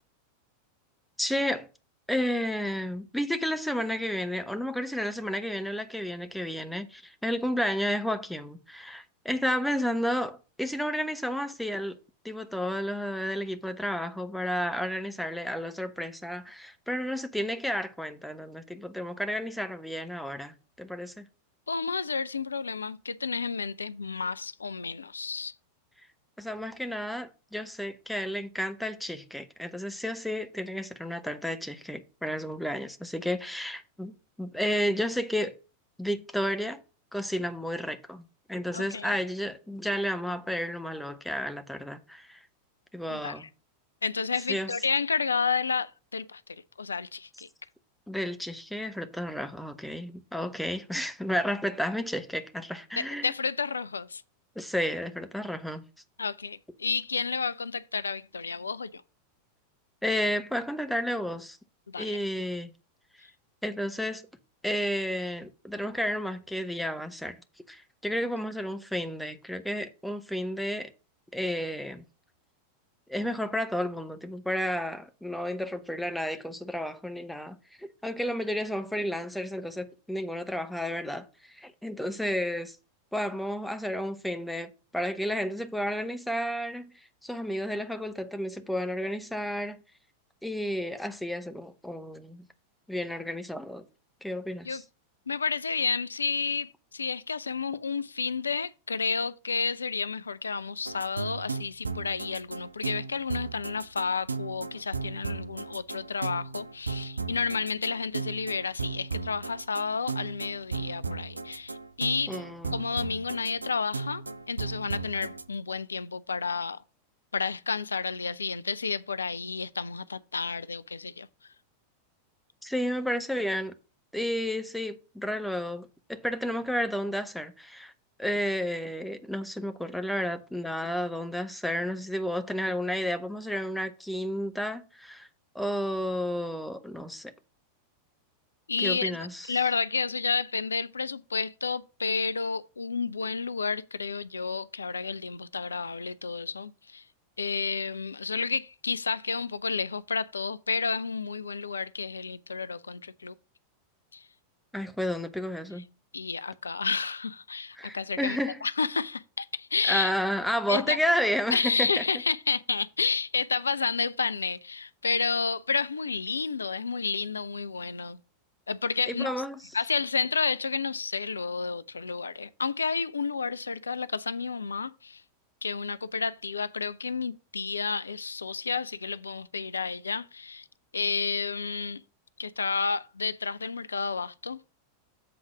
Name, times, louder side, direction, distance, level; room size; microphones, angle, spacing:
voice 1, 1.2-1.7 2.1-12.0 12.2-21.3 26.4-35.6 36.0-36.8 37.1-42.5 42.9-43.5 44.5-44.7 48.1-53.3 54.6-55.8 60.0-61.6 62.0-62.7 63.6-64.2 64.6-67.4 67.7-70.9 71.3-72.0 73.1-82.8 83.1-89.8 90.4-92.5 92.9-93.8 94.2-94.8 112.3-112.7 122.6-123.7 124.1-127.9 128.2-135.3 135.5-137.3 138.8-139.6 154.7-155.9 157.8-158.6 159.8-162.0 169.1-169.6, equal, ahead, 0.8 m, -32 dB
voice 2, 21.7-25.5 38.7-39.1 43.1-43.5 44.0-46.4 46.8-47.5 53.0-54.2 56.2-59.0 61.9-62.2 94.6-94.8 95.3-112.4 112.7-116.8 117.3-121.3 138.7-139.2 139.5-147.0 147.4-153.3 154.1-154.3 156.1-160.1 160.7-161.0 161.5-168.2 168.7-169.3 169.7-175.2 175.6-180.7 180.9-182.0 182.4-184.6, left 5 dB, 75° left, 0.3 m, -31 dB
sound 1, 100.9-115.5, right 4 dB, 80° right, 0.4 m, -36 dB
7.7 x 3.8 x 5.9 m
figure-of-eight pair, 90°, 0 cm